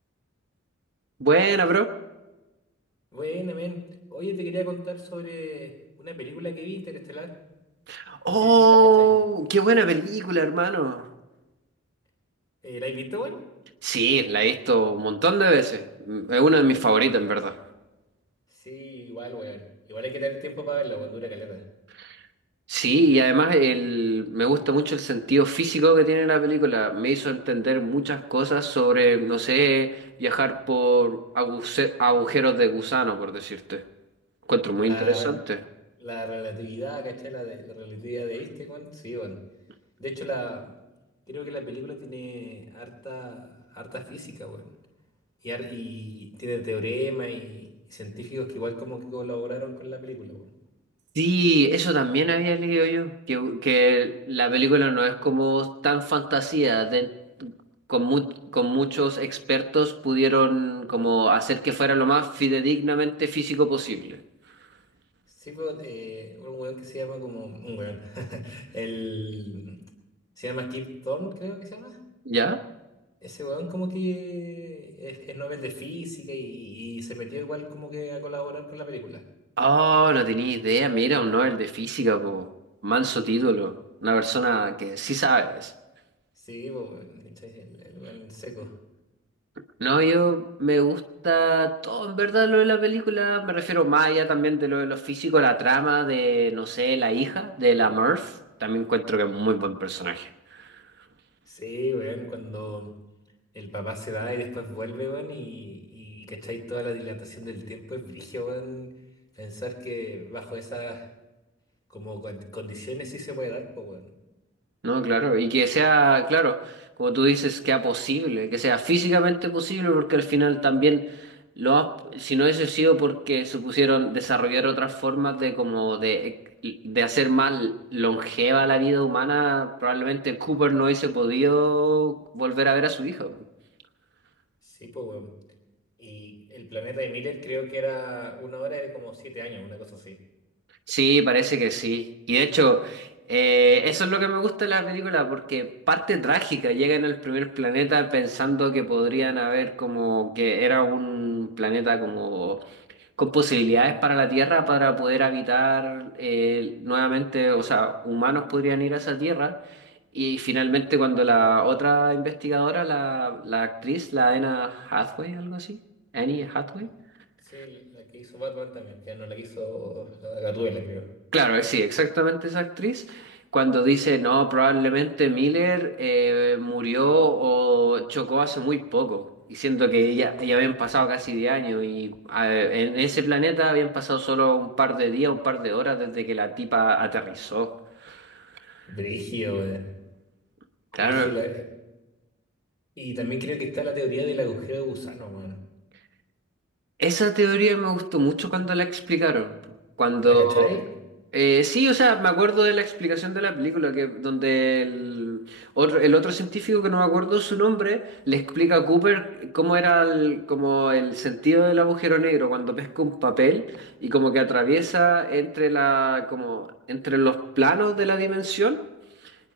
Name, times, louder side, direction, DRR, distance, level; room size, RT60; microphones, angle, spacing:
voice 1, 1.2-1.9 7.9-11.1 13.8-17.6 22.0-22.2 22.7-33.8 34.5-35.6 51.2-57.1 57.4-57.5 57.9-58.2 58.5-64.2 72.3-72.6 79.6-82.5 82.8-83.7 84.0-85.7 89.8-98.3 98.6-100.3 100.6-100.7 114.8-126.3 126.6-133.3 140.9-152.6 153.2-159.5 160.1-165.8 166.1-166.9 171.3-179.2 179.5-187.7 188.0-188.3 190.9-191.3 197.0-199.5 200.0-200.7 201.3-218.8, right 3 dB, 55° right, 7 dB, 0.9 m, -22 dB
voice 2, 3.1-5.7 6.0-7.4 8.4-9.1 12.6-13.4 18.6-21.6 34.8-35.3 36.0-39.4 40.0-40.6 41.3-44.7 45.4-50.5 65.4-69.8 70.4-72.0 73.2-79.2 86.5-88.7 101.5-102.9 103.5-108.9 109.4-111.1 111.9-114.1 134.7-135.3 136.0-140.2 167.5-171.1 188.9-189.9 191.0-191.6 193.0-195.6 200.2-200.8, equal, 20° left, 3 dB, 3.4 m, -34 dB
26.0 x 10.0 x 5.0 m, 1.0 s
head